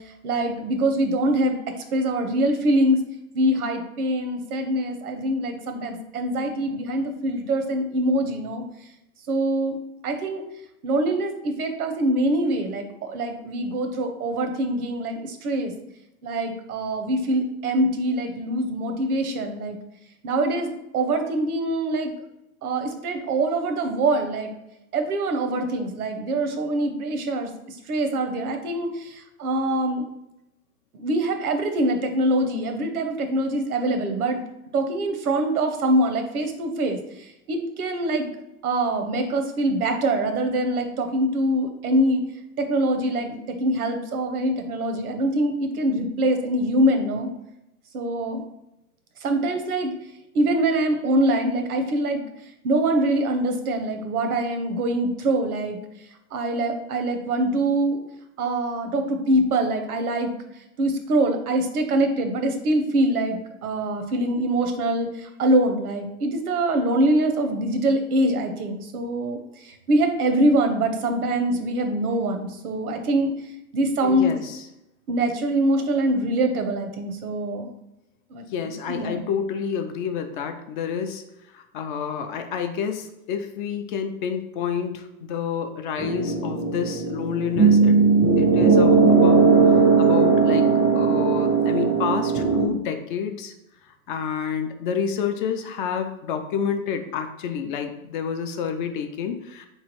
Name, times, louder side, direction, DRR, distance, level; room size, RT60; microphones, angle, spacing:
voice 1, 0.2-3.0 3.3-8.6 9.3-9.8 10.0-10.4 10.8-15.7 16.2-19.8 20.2-22.1 22.6-24.5 24.9-27.5 27.9-30.0 30.9-34.4 34.7-38.3 38.6-42.2 42.6-47.3 47.9-48.4 49.2-49.9 50.3-52.2 52.6-55.8 56.3-58.0 58.4-60.3 60.8-73.3 73.7-74.3 75.1-77.7 78.3-78.4 78.9-79.2, right 1 dB, 80° right, 6 dB, 0.8 m, -24 dB
voice 2, 73.8-74.7 78.5-88.0 88.4-90.7 90.9-93.5 93.8-99.7, left 7 dB, 40° left, 6 dB, 0.4 m, -29 dB
sound 1, 86.0-92.7, right 4 dB, 25° right, 0.5 m, -18 dB
3.5 x 3.1 x 3.0 m, 0.89 s
hypercardioid pair, 110°, 44 cm